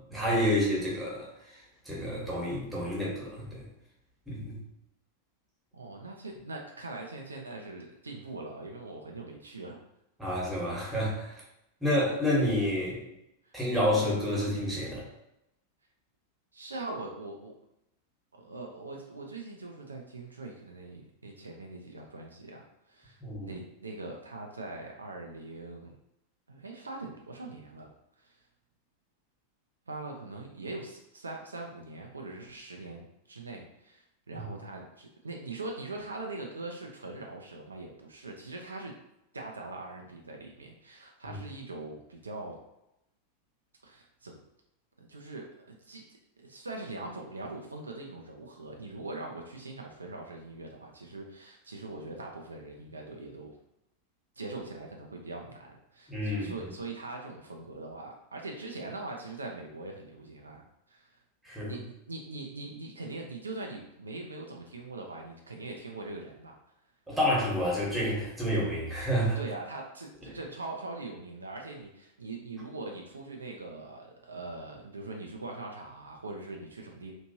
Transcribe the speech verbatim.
它也有一些这个这个动力动力链的，对，嗯。哦，那现那看来现现在是进步了，因为我很久没去了。啊，是吗？那那你听饶舌歌是听谁的？是啊，我我我呃我我最近就是在听 Drake 的那那前面那几张专辑啊，那嗯，那个他在二零哎发的多少年了？发了可能也有四三三五年，或者是十年之内。然后他这那你说你说他的那个歌是纯饶舌吗？也不是，其实他是夹杂了 R and B 在里面，它是一种比较怎么就是呃既算是两种两种风格的一种柔和。你如果让我去欣赏纯饶舌音乐的话，其实其实我觉得大部分人应该都也都接受起来可能会比较难。所以所以所嗯，以他这种风格的话，而且之前的话，其实在美国也很流行啊。你是，你你你你肯定，你就算你没没有怎么听过的话，你肯定也听过这个人吧？我当然听过啊，这个这个这么有名。对呀，他这这这超超级有名的。而且你你你，如果你出去那个呃，比如说你去逛商场啊，或者是你去什么地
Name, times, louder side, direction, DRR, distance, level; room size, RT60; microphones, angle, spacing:
voice 1, 0.1-3.6 4.3-4.6 10.2-11.4 11.8-13.0 13.5-15.0 23.2-23.5 34.3-34.5 41.3-41.4 56.1-56.5 61.4-61.8 67.1-69.4, equal, 5° right, -5 dB, 1.2 m, -29 dB
voice 2, 5.7-9.8 13.4-13.6 16.5-17.5 18.3-22.6 22.9-25.9 26.5-27.9 28.2-28.4 29.9-38.9 39.3-42.6 43.8-44.4 45.0-46.0 46.4-53.6 54.4-61.1 61.6-66.5 69.4-77.1, right 2 dB, 75° right, 1 dB, 0.4 m, -42 dB
3.1 x 2.5 x 2.7 m, 0.85 s
figure-of-eight pair, 90°, 0 cm